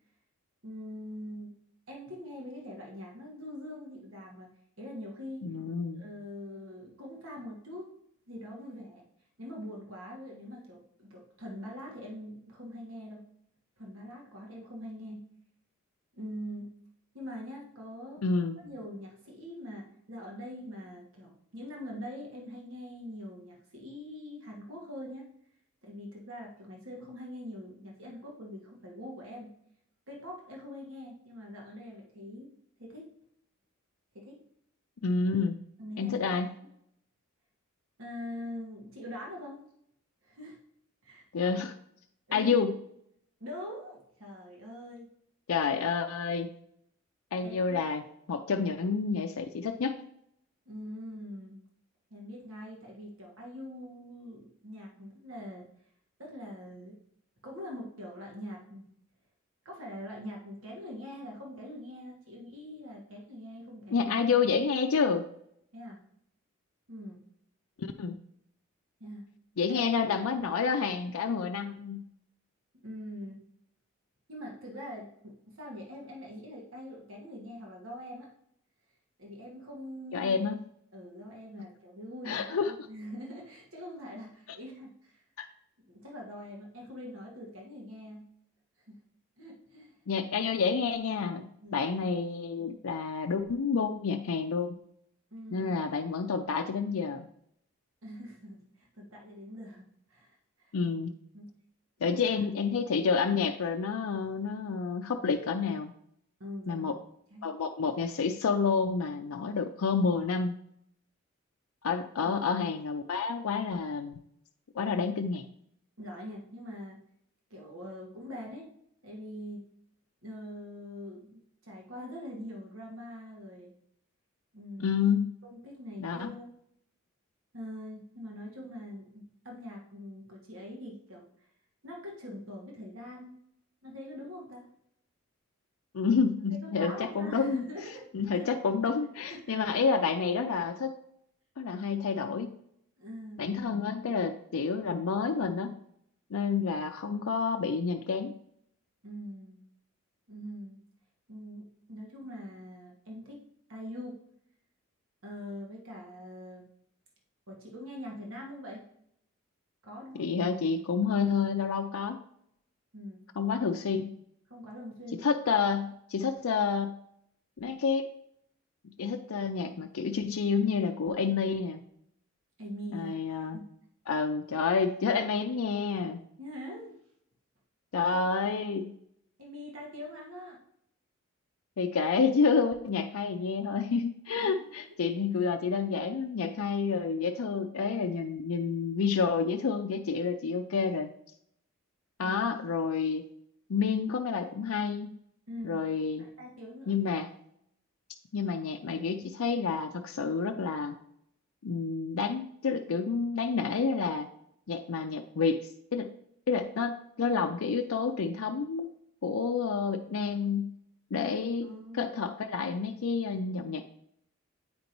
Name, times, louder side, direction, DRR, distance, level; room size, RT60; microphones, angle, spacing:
voice 1, 0.6-1.5 1.9-4.5 4.8-5.5 5.9-7.9 8.3-9.0 9.4-13.2 13.8-15.3 16.1-16.7 17.1-18.2 18.6-25.3 25.8-29.5 30.1-32.5 32.8-33.1 34.1-34.4 35.8-36.5 38.0-39.6 40.2-40.6 41.0-41.3 42.3-42.6 43.4-45.1 47.4-47.8 48.6-48.7 50.6-51.6 52.1-55.7 56.2-57.0 57.4-58.9 59.6-64.1 65.7-66.0 66.9-67.2 69.0-69.2 69.7-70.3 72.8-73.4 74.3-78.3 79.2-80.4 80.9-85.2 85.9-88.3 88.9-89.0 89.4-90.0 91.6-92.1 95.3-95.7 98.0-100.7 101.3-101.5 102.0-102.4 106.4-106.9 107.3-107.5 112.2-112.4 116.0-117.0 117.5-118.7 119.0-119.6 120.2-123.7 124.5-124.9 125.4-126.5 127.5-131.5 131.8-133.4 133.8-134.7 136.5-138.0 138.3-138.5 138.8-138.9 139.2-139.8 143.0-143.5 149.0-149.6 150.3-150.8 151.3-153.4 153.7-154.2 155.2-156.7 157.5-158.9 159.8-160.3 162.9-163.2 164.5-165.3 172.6-173.2 173.5-173.6 176.4-177.0 179.4-180.6 184.4-184.7 192.2-192.4 195.5-195.8 196.2-197.0 211.6-212.1, equal, 75° right, -1 dB, 1.6 m, -43 dB
voice 2, 5.4-6.0 18.2-18.6 35.0-35.6 36.0-36.5 41.3-41.7 42.3-42.7 45.5-46.5 47.3-48.0 48.3-49.9 63.9-65.2 67.8-68.2 69.6-72.0 80.1-80.6 82.3-82.7 85.4-85.5 90.1-94.8 95.5-97.3 100.7-101.1 102.0-105.9 106.7-107.0 107.4-110.6 111.8-114.2 114.7-115.5 124.8-125.3 126.0-126.3 135.9-137.6 138.1-140.9 141.6-142.5 143.4-145.8 146.3-148.4 160.1-162.2 163.4-164.2 165.2-167.0 167.6-168.1 168.8-171.8 172.9-173.6 174.1-176.2 177.9-178.9 181.8-191.1 192.2-193.3 193.7-195.1 195.6-196.2 196.9-197.3 198.3-201.0 201.6-204.3 204.7-206.1 206.5-208.9 209.2-210.7 211.1-211.7 211.9-213.8, left 5 dB, 80° left, 3 dB, 0.5 m, -29 dB
8.6 x 5.2 x 3.0 m, 0.71 s
head